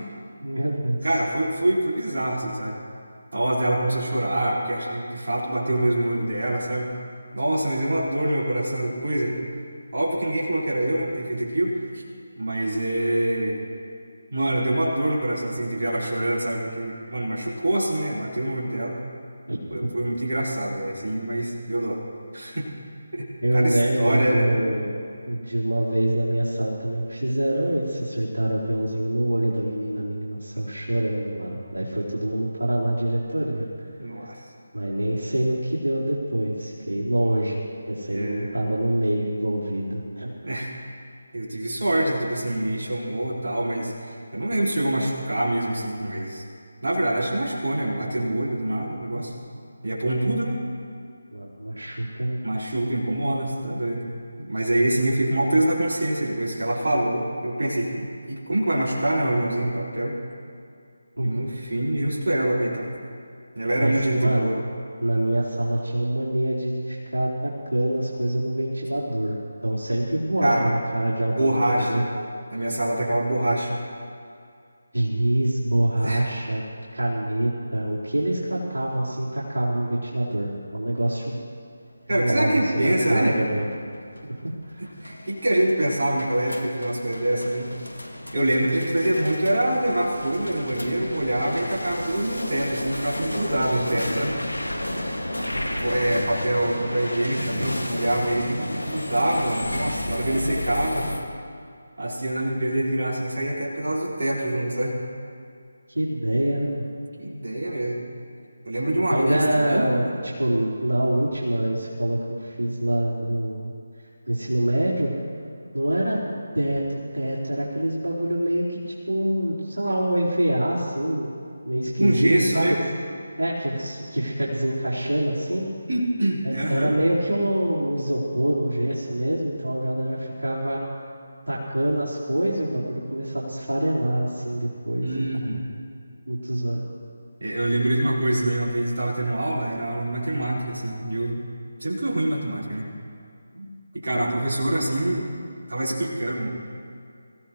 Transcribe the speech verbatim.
Cara, foi, foi bizarro, assim, sabe? A voz dela começou a chorar, porque acho que de fato bateu mesmo no olho dela, sabe? Nossa, me deu uma dor no meu coração depois. Óbvio que ninguém falou que era eu, né? Porque a gente viu. Mas é. Mano, deu uma dor no coração, assim, de ver ela chorando, sabe? Mano, machucou assim, né? Bateu no olho dela. Foi, foi muito engraçado, né? Assim, mas deu dó. Cada Eu história, né? lembro de uma vez na minha sala também que fizeram isso, acertaram a voz no olho da menina, a menina saiu chorando lá. Aí foi todo mundo parar na diretoria. Nossa. Mas nem sei o que deu depois, fiquei longe. Pensei que não É. tava no meio envolvido. Eu tive sorte, tipo assim, me chamou e tal, mas eu não lembro se chegou a machucar mesmo, assim, mas. Na verdade, acho que machucou, né? Bateu no olho do nada, o negócio. E é pontudo, né? Mano, machuca. Machuca, incomoda, você tá doido. Mas aí esse fica uma coisa na consciência, depois que ela falou. Eu pensei, "E como que vai machucar? Não, assim, não quero. No fim, justo ela, coitada. Ela era muito Nossa, gente na, boa. na minha sala tinha uma mania de ficar tacando as coisas no ventilador. Então sempre voava, Cara, cara, já borracha. Na minha sala tacava borracha. giz, borracha, caneta, o que eles catavam assim, tacavam no ventilador. É um negócio, tipo, Cara, o que será que a gente nossa, pensa, né? bizarro. O que que a gente pensava naquela época de umas coisas dessas, né? Eu lembro que a gente fazia muito, era levar fogo no banheiro, molhar e tacar fogo no teto, assim, ficava tudo grudado no teto, sabe? É, papel, papel higiênico, que eu molhava e grudava, nossa, na hora que ele secava, assim, andando no beber de graça, saía até pedaço do teto, gente, sabe? Que ideia, né? Que ideia, velho. Eu lembro de uma vez também. Olha, tipo, na última escola que eu fiz lá no, no ensino médio, não era teto, teto, era aqueles bagulho meio que, tipo, sei lá, um E V A, assim, meio Um esquisito, gesso, né? mas é que, que fica desencaixando assim. É, era Aham. meio que um isopor, um gesso mesmo, então a galera ficava tacando as coisas, mano, e começava a esfarelar assim depois. Uhum. Muito zoado. Eu lembrei de uma coisa, assim, uma vez estava tendo aula, era matemática, assim, e eu sempre fui ruim em matemática, né? E, cara, a professora, assim, tava explicando.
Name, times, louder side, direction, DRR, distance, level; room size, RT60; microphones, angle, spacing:
voice 1, 0.4-1.0 19.5-19.6 23.4-33.7 34.7-37.6 37.9-40.4 51.3-52.4 61.2-61.3 63.8-64.5 65.0-69.4 69.6-72.0 74.9-76.6 76.9-81.4 82.1-83.7 84.3-84.8 95.0-95.1 105.9-106.9 109.1-113.7 114.3-115.1 115.7-116.2 116.5-121.3 121.6-122.8 123.4-125.7 126.4-130.8 131.5-135.5 136.3-136.8 143.5-143.7, right 1 dB, 70° right, -7 dB, 4.1 m, -25 dB
voice 2, 1.0-2.8 3.3-6.9 7.3-9.4 9.9-12.0 12.4-13.6 14.3-19.0 19.7-22.0 22.3-22.7 23.1-23.3 23.5-24.5 34.0-34.4 38.1-38.7 40.4-40.7 41.3-46.4 46.8-49.3 49.8-50.6 52.4-54.0 54.4-60.2 61.2-62.9 63.5-64.6 69.9-70.0 70.4-70.7 71.3-72.1 72.5-73.8 76.0-76.2 82.1-83.4 84.8-87.7 88.3-94.4 95.8-101.1 102.0-105.0 107.2-108.0 108.6-109.9 122.0-122.8 125.9-126.9 135.0-135.6 137.4-141.4 141.8-142.9 143.9-145.2 145.7-146.5, right 1 dB, 50° right, -7 dB, 4.9 m, -25 dB
sound 1, 82.8-101.2, left 1 dB, 80° left, 2.2 m, -32 dB
25.0 x 16.0 x 3.2 m, 2.3 s
figure-of-eight pair, 155°, 0 cm